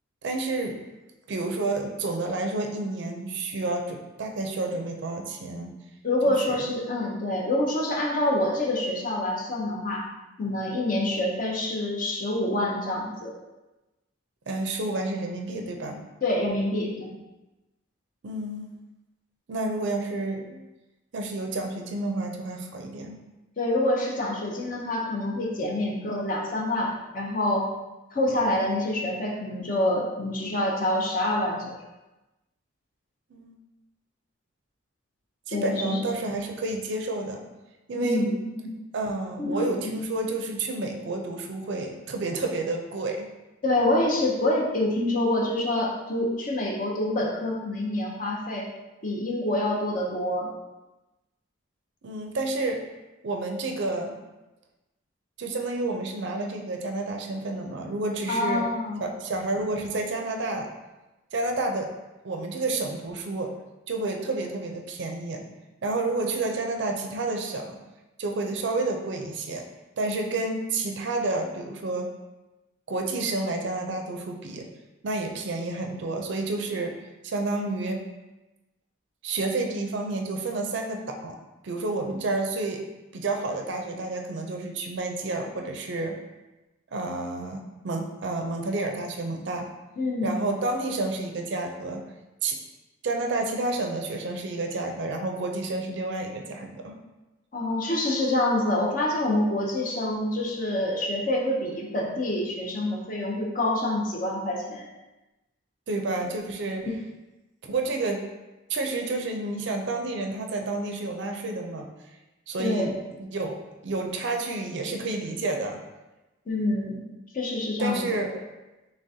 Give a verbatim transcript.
但是比如说总的来说，一年需要准大概需要准备多少钱？如果说就是是，嗯，对，如果说是按照我这个学校来算的话，可能一年学费是十五万这样子。嗯，十五万是人民币，对吧？对，人民币，对。嗯，那如果要是要是有奖学金的话，就还好一点。对，如果是奖学金的话，可能会减免个两三万，然后扣下来的那些学费，可能就你只需要交十二万左右。基对，本是这样。上倒是还是可以接受的，因为，嗯嗯，我有听说，就是去美国读书会特别特别的贵。对，我也是，我也有听说过，就是说读去美国读本科，可能一年花费比英国要多得多。嗯，但是我们这个就相当于我们是拿了这个加拿大身份的嘛。如果只是哦，小小孩儿，如果是在加拿大，加拿大的我们这个省读书，就会特别特别的便宜。然后如果去到加拿大其他的省，就会稍微的贵一些。但是跟其他的，比如说国际生来加拿大读书比，那也便宜很多。所以就是相当于学费这一方面就分了三个档。比如说我们这儿最比较好的大学，大家可能就是去麦吉尔或者是呃蒙呃蒙特利尔大学蒙大，然嗯，后当地生是一个价格，其加拿大其他省的学生是一个价格，然后国际生是另外一个价格。哦，确实是这样子的。我发现我们国际生就是学费会比本地学生的费用会高上几万块钱。对吧？就是，嗯，不过这个确实就是你想当地人他在当地是有纳税的嘛，所以对，有有差距也是可以理解的。嗯，确实是这样子。但是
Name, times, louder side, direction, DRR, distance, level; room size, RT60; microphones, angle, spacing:
voice 1, 0.2-0.8 1.3-5.7 6.2-6.7 14.5-16.0 18.2-18.7 19.5-20.6 21.1-23.1 33.3-33.6 35.5-37.4 37.9-38.3 38.9-43.3 52.0-52.8 53.2-54.2 55.4-58.7 59.0-60.7 61.3-61.9 62.2-63.5 63.9-65.4 65.8-67.8 68.2-69.7 70.0-72.1 72.9-74.7 75.0-77.0 77.2-78.1 79.2-81.4 81.6-82.8 83.1-86.2 86.9-89.7 90.2-92.0 92.4-92.6 93.0-97.0 105.9-106.9 107.6-108.2 108.7-111.9 112.5-112.9 113.2-113.5 113.8-115.8 117.8-118.3, right 2 dB, 55° right, 3 dB, 0.4 m, -30 dB
voice 2, 6.0-10.0 10.4-13.3 16.2-17.1 23.6-27.7 28.1-31.7 35.5-36.1 37.9-38.7 39.4-39.9 43.6-48.7 49.0-50.5 58.3-59.0 90.0-90.3 97.5-104.9 106.8-106.9 112.6-112.9 116.5-117.0 117.3-118.0, left 1 dB, 40° left, -2 dB, 0.6 m, -26 dB
3.7 x 3.2 x 2.7 m, 1.0 s
head